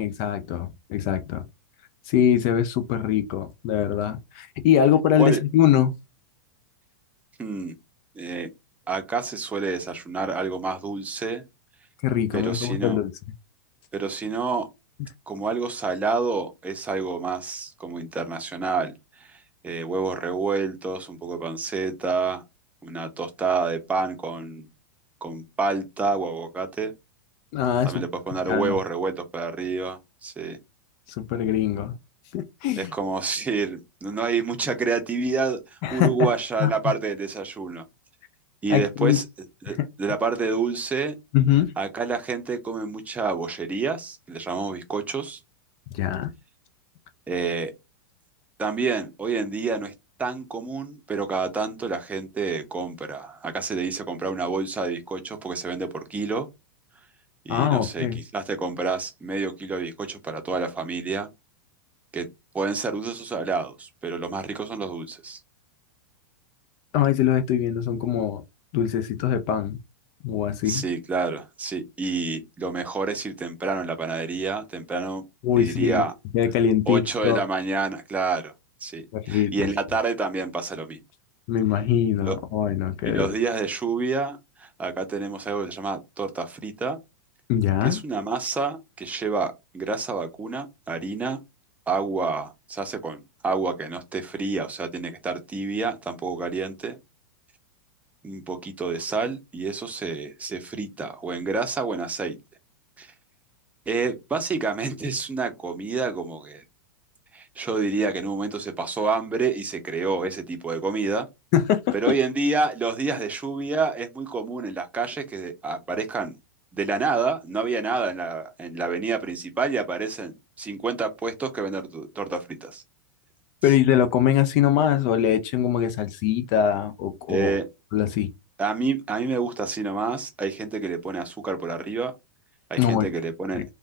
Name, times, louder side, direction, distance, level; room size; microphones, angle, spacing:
voice 1, 0.0-1.4 2.1-5.9 12.0-13.1 27.5-28.0 28.5-28.8 31.2-31.9 32.3-32.9 35.8-36.3 36.6-36.7 38.7-39.2 39.7-39.9 41.3-41.7 45.9-46.3 57.5-58.2 66.9-68.4 68.7-69.8 70.2-70.8 75.4-76.0 76.3-77.4 79.1-79.7 81.5-83.3 87.5-88.0 111.5-112.2 123.6-127.6 127.9-128.3 132.8-133.1 133.5-133.6, left 10 dB, 45° left, 0.4 m, -22 dB
voice 2, 7.4-7.7 8.2-8.5 8.9-11.4 12.3-13.0 13.9-14.7 15.3-18.9 19.2-19.4 19.6-22.4 22.8-24.7 25.2-26.9 27.8-30.6 32.8-37.8 38.6-39.2 39.6-41.2 41.8-45.4 47.3-47.7 48.6-49.9 50.2-56.5 57.5-61.3 62.1-62.3 62.5-65.4 70.7-75.2 75.6-76.1 76.9-78.5 78.8-81.0 82.3-82.4 83.0-87.0 87.8-91.4 91.9-97.0 98.2-102.4 103.0-103.1 103.9-106.6 107.3-111.3 111.9-116.3 116.7-122.8 127.3-127.6 128.6-132.1 132.7-133.6, right 4 dB, 15° right, 0.7 m, -28 dB
3.3 x 2.2 x 2.8 m
hypercardioid pair, 100°, 10 cm